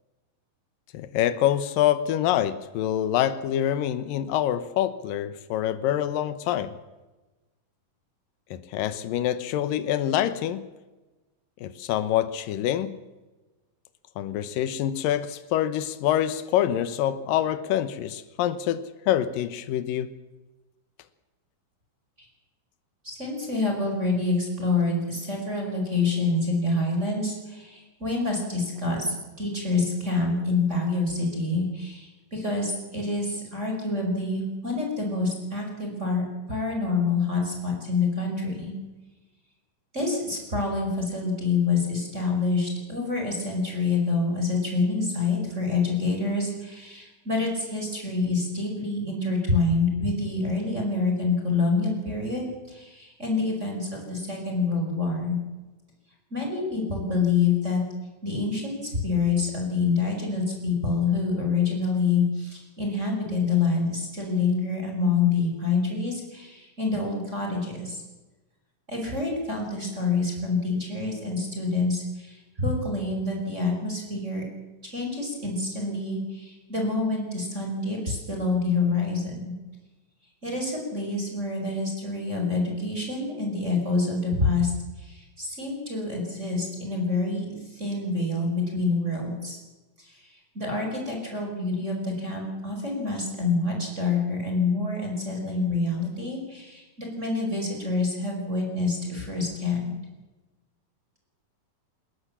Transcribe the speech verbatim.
The echoes of the night will likely remain in our folklore for a very long time. It has been a truly enlightening, if somewhat chilling, conversation to explore these various corners of our country's haunted heritage with you. Since we have already explored several locations in the Highlands, we must discuss Teachers Camp in Baguio City because it is arguably one of the most active par- paranormal hotspots in the country. This sprawling facility was established over a century ago as a training site for educators, but its history is deeply intertwined with the early American colonial period and the events of the Second World War. Many people believe that the ancient spirits of the indigenous people who originally inhabited the land still linger among the pine trees and the old cottages. I've heard countless stories from teachers and students who claim that the atmosphere changes instantly the moment the sun dips below the horizon. It is a place where the history of education and the echoes of the past seem to exist in a very thin veil between worlds. The architectural beauty of the camp often masks a much darker and more unsettling reality that many visitors have witnessed firsthand.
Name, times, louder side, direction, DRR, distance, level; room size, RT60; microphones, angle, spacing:
voice 1, 0.9-6.8 8.5-10.7 11.6-13.0 14.2-20.1, left 11 dB, 85° left, 13 dB, 2.7 m, -26 dB
voice 2, 23.0-38.7 39.9-55.4 56.3-57.8 58.2-58.8 59.0-68.0 68.9-74.4 74.8-79.3 80.4-84.7 85.0-89.6 90.0-90.2 90.5-99.8, left 3 dB, 20° right, 1 dB, 5.3 m, -27 dB
21.0 x 20.0 x 7.4 m, 1.1 s
omnidirectional pair, 3.9 m